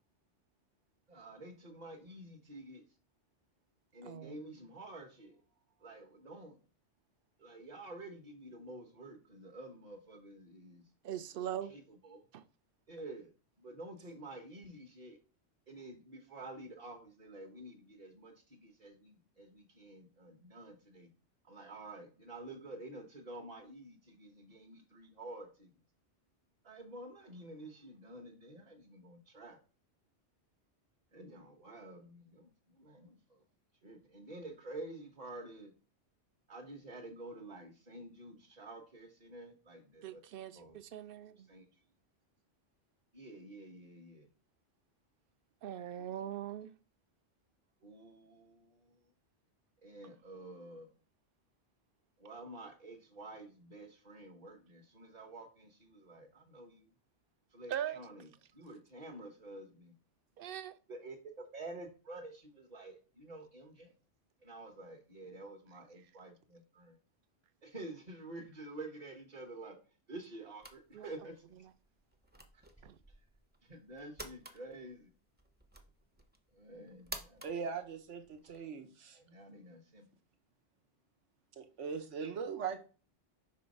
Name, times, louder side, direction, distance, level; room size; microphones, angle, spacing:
voice 1, 1.1-2.8 3.9-5.4 5.8-6.6 7.4-10.9 11.4-12.2 12.9-13.3 13.6-15.2 15.7-21.1 21.4-25.8 26.6-29.6 31.1-33.4 33.8-35.7 36.5-40.2 40.5-40.8 41.4-41.8 43.1-44.3 46.2-46.4 47.8-49.1 49.8-50.9 52.2-56.9 57.5-59.9 60.9-63.9 64.4-67.0 67.6-69.8 70.1-71.4 73.1-73.2 73.6-75.1 76.5-77.5 79.1-80.1, right 2 dB, 40° right, 1.0 m, -50 dB
voice 2, 4.0-4.4 11.0-11.7 12.3-12.4 40.0-41.5 45.6-46.7 57.7-58.0 60.4-60.7 70.9-71.0 72.8-73.0, right 10 dB, 60° right, 0.6 m, -41 dB
sound 1, 70.6-78.7, right 1 dB, 10° right, 0.6 m, -52 dB
voice 3, 77.4-79.2 81.6-82.8, right 6 dB, 90° right, 1.3 m, -40 dB
5.6 x 3.3 x 5.3 m
omnidirectional pair, 1.2 m